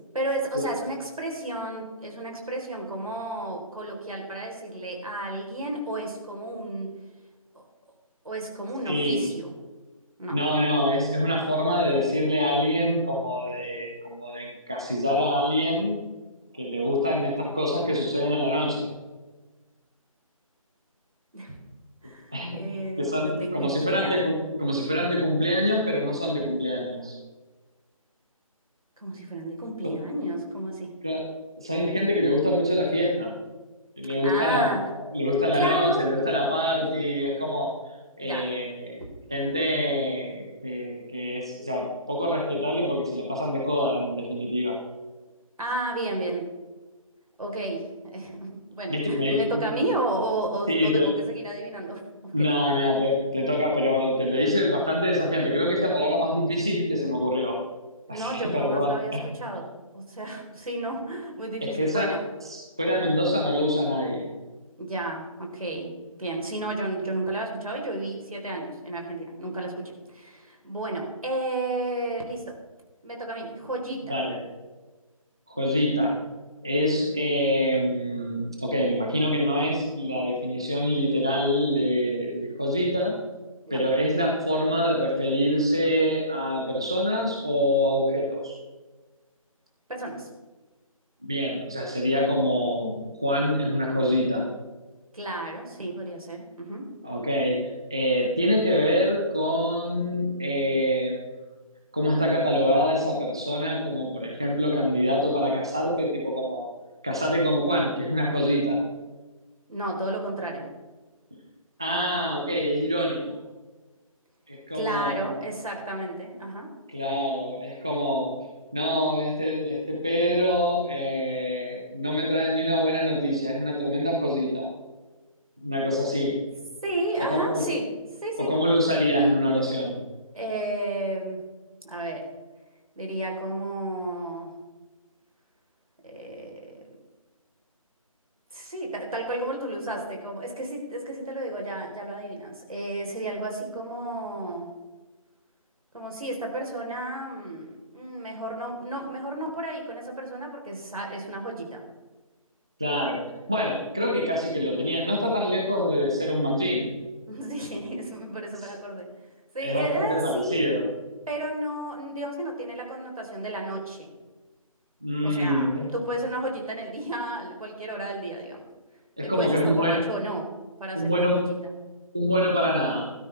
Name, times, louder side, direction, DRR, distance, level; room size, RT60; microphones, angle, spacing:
voice 1, 0.1-6.9 7.6-7.7 8.2-9.4 10.2-10.4 17.1-17.3 21.3-21.6 22.0-24.2 29.0-30.9 34.2-34.8 35.5-36.1 38.2-38.5 45.6-46.4 47.4-52.3 58.1-62.2 62.8-63.2 64.8-65.9 66.2-72.5 73.0-74.2 77.0-77.1 83.6-83.8 89.9-90.3 95.1-96.9 109.7-110.7 114.7-116.7 126.8-127.9 128.2-128.5 130.3-131.4 131.8-132.3 133.0-134.5 136.0-136.8 138.5-144.7 145.9-151.8 157.3-159.1 159.5-160.6 161.3-164.1 165.2-168.6 169.2-170.5 170.8-171.7, right 1 dB, 75° right, 0 dB, 4.1 m, -32 dB
voice 2, 8.9-9.2 10.3-16.0 16.6-18.9 22.3-27.2 29.8-30.0 31.0-31.3 31.6-33.4 34.0-37.7 38.2-39.0 39.3-44.8 48.9-49.6 50.7-51.1 52.3-57.6 58.1-59.3 61.6-62.1 62.4-64.3 74.1-74.4 75.5-76.2 76.6-83.2 83.7-88.5 91.3-94.5 97.0-97.6 97.9-101.3 101.9-106.7 107.0-108.9 111.8-113.3 114.5-115.3 116.9-118.3 118.7-124.7 125.6-126.4 127.3-127.7 128.4-129.9 152.8-153.2 153.5-156.9 158.6-158.7 159.6-160.9 165.0-165.8 169.2-170.0 171.0-171.5 172.1-173.0, equal, 10° right, -1 dB, 0.4 m, -25 dB
14.5 x 12.5 x 3.5 m, 1.2 s
figure-of-eight pair, 160°, 18 cm